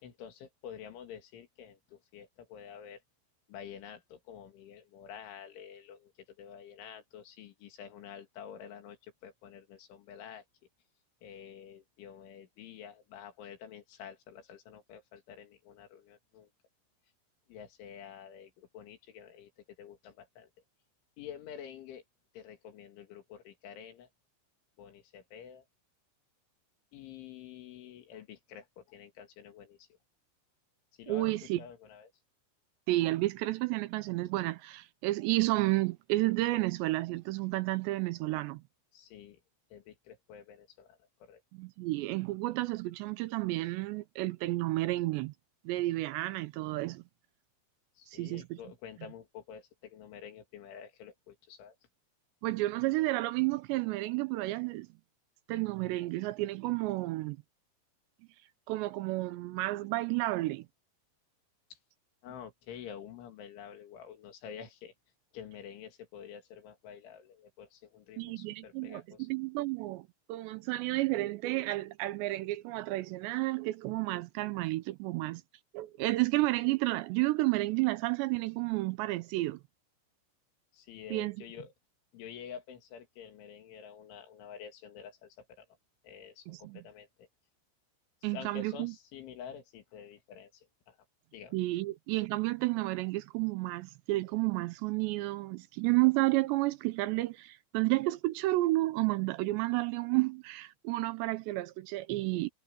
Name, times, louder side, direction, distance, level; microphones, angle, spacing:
voice 1, 0.0-3.0 3.5-6.1 6.4-10.4 11.2-16.5 17.5-19.5 19.8-20.5 21.2-22.0 22.3-24.1 24.8-25.6 26.9-29.9 30.9-32.1 38.9-39.4 39.7-41.4 48.0-51.8 61.7-61.8 62.2-64.9 65.3-69.3 80.7-81.7 82.1-85.7 86.0-87.3 88.3-91.0 91.3-91.5, left 8 dB, 90° left, 5.0 m, -48 dB
voice 2, 31.1-31.6 32.9-38.6 41.5-45.3 45.7-47.0 48.1-48.6 52.4-54.9 55.5-57.4 58.7-60.7 68.2-75.4 75.7-79.6 81.1-81.4 86.5-86.8 88.2-88.9 91.5-102.5, right 19 dB, 80° right, 2.7 m, -31 dB
omnidirectional pair, 5.3 m